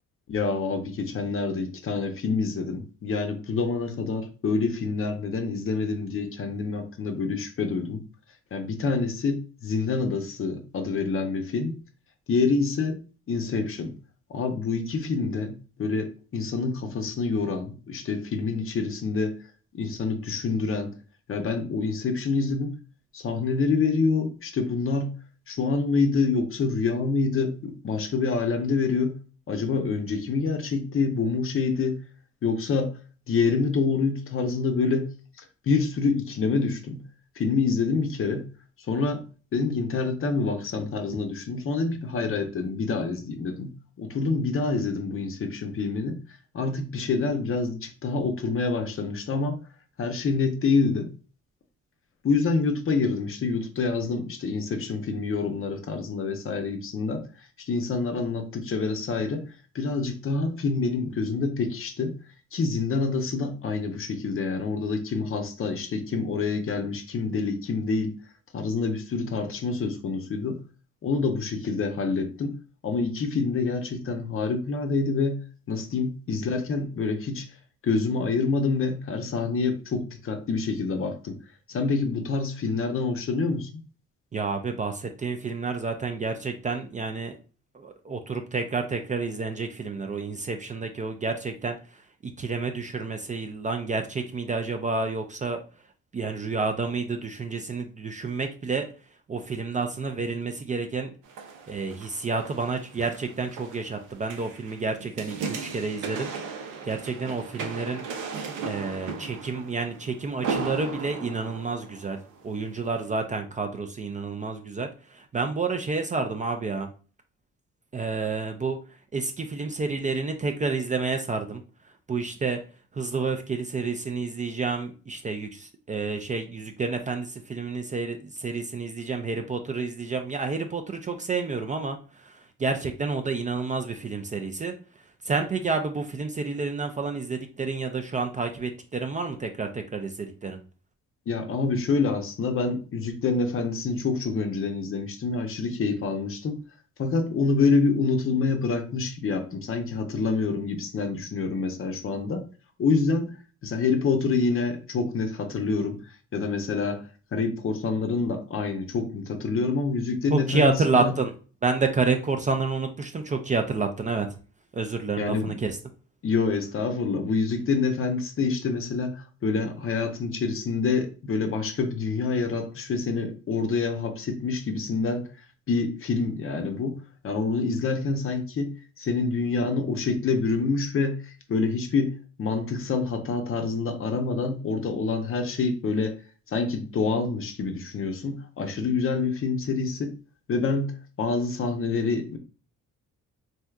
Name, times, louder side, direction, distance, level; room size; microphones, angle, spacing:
voice 1, 0.3-8.0 8.5-11.8 12.3-13.0 13.3-13.9 14.3-19.4 19.7-20.9 21.3-22.7 23.1-25.1 25.5-29.2 29.5-32.0 32.4-32.9 33.3-35.1 35.4-37.0 37.4-38.5 38.9-39.2 39.5-46.2 46.5-49.6 50.0-51.1 52.2-57.2 57.6-59.5 59.7-62.1 62.5-68.2 68.5-70.6 71.0-72.6 72.8-75.4 75.7-77.4 77.8-81.4 81.7-83.8 141.3-146.6 147.0-152.4 152.8-153.4 153.6-156.0 156.3-157.0 157.3-161.1 165.2-165.6 166.2-175.3 175.7-177.0 177.2-186.2 186.5-190.1 190.5-190.9 191.2-192.4, left 4 dB, 45° left, 0.6 m, -27 dB
voice 2, 84.3-87.4 87.7-91.8 92.2-95.6 96.1-98.8 99.3-101.1 101.7-106.3 106.9-108.0 108.6-112.2 112.4-116.9 117.9-118.8 119.1-121.6 122.1-122.6 123.0-132.0 132.6-134.7 135.2-140.6 160.3-161.3 161.6-164.3 164.7-165.8, right 4 dB, 25° right, 0.4 m, -29 dB
sound 1, 101.2-112.5 113.0-113.1, right 5 dB, 80° right, 0.7 m, -36 dB
3.3 x 2.7 x 2.3 m
cardioid pair, 90°, 30 cm